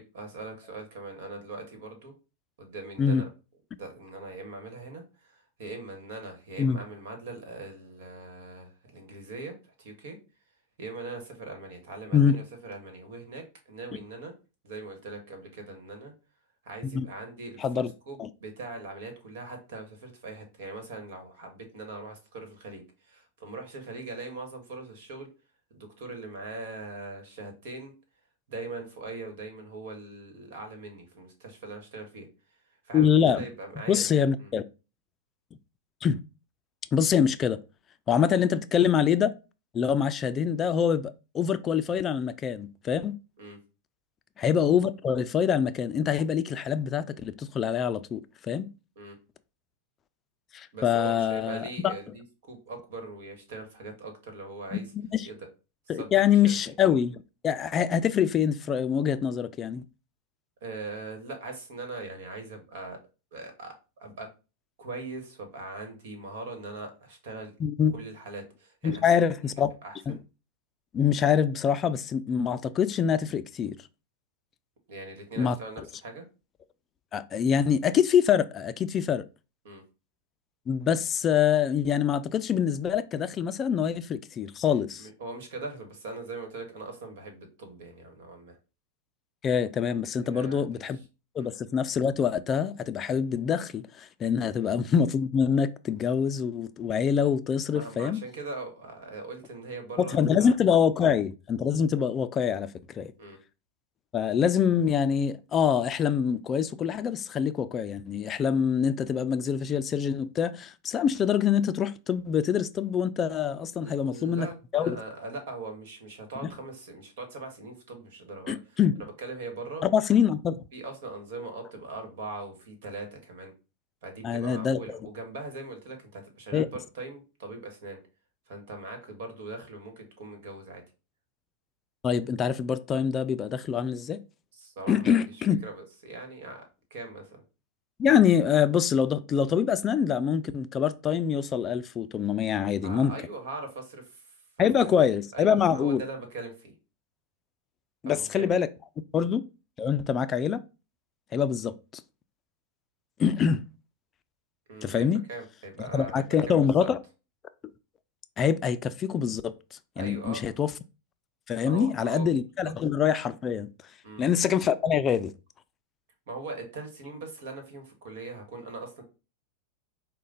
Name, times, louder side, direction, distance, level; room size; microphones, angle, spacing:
voice 1, 0.0-2.1 2.6-3.3 3.8-10.2 10.8-14.3 14.6-16.1 16.6-25.3 25.7-27.9 28.5-32.3 32.8-34.1 34.4-34.5 38.1-38.2 43.4-43.6 49.0-49.1 50.7-54.9 55.2-55.5 55.9-56.6 60.6-63.0 63.3-64.3 64.8-67.5 67.9-69.3 69.8-70.2 74.9-76.2 79.6-79.8 85.0-88.6 90.2-90.8 91.4-91.5 94.6-94.7 97.7-100.8 103.2-103.4 113.8-119.8 120.7-123.5 124.0-128.0 128.5-130.8 134.5-136.6 136.9-137.4 142.8-145.1 145.3-146.7 148.1-148.5 154.7-156.9 160.0-160.5 161.6-162.3 164.0-164.2 166.3-169.0, right 3 dB, 70° right, 1.4 m, -41 dB
voice 2, 17.6-17.9 18.2-18.3 32.9-33.4 33.9-34.6 36.0-36.2 36.9-37.6 38.1-39.3 39.7-43.2 44.4-48.7 50.5-51.9 54.7-55.3 55.9-59.9 67.6-67.9 68.8-69.7 70.1-70.2 70.9-73.8 75.4-75.6 77.1-79.2 80.7-85.1 89.4-91.0 91.4-98.2 100.0-103.1 104.1-114.5 114.7-115.0 116.4-116.5 118.5-118.9 119.8-120.6 124.2-124.8 126.5-126.7 132.0-134.2 134.9-135.6 138.0-143.1 144.6-146.0 148.0-148.7 149.1-149.4 149.8-150.6 151.3-151.7 153.2-153.6 154.8-155.2 155.9-157.0 157.6-157.7 158.4-160.7 161.5-163.7 164.2-165.3, left 8 dB, 30° left, 0.3 m, -25 dB
4.9 x 2.2 x 3.9 m
hypercardioid pair, 105°, 0 cm